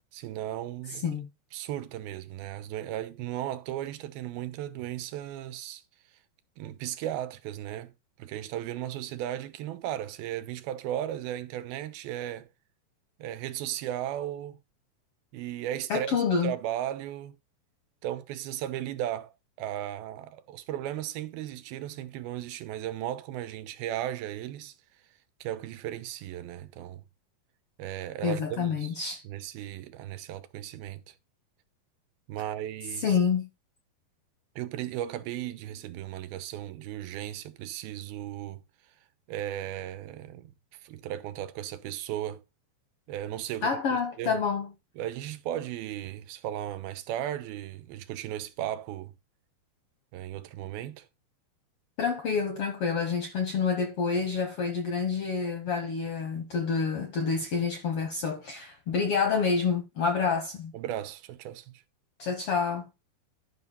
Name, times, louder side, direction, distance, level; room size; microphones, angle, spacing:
voice 1, 0.1-1.1 1.5-5.8 6.6-7.9 8.2-12.5 13.2-14.6 15.3-17.4 18.0-19.3 19.6-24.7 25.4-27.0 27.8-29.0 29.2-31.1 32.3-33.2 34.6-38.6 39.3-40.5 40.8-42.4 43.1-43.8 44.2-44.4 45.0-49.1 50.1-51.1 60.7-61.8, right 12 dB, 90° right, 2.9 m, -36 dB
voice 2, 0.9-1.3 15.9-16.5 28.2-29.2 33.0-33.5 43.6-44.7 52.0-60.7 62.2-62.9, left 5 dB, 65° left, 1.5 m, -28 dB
12.0 x 5.9 x 4.0 m
omnidirectional pair, 4.2 m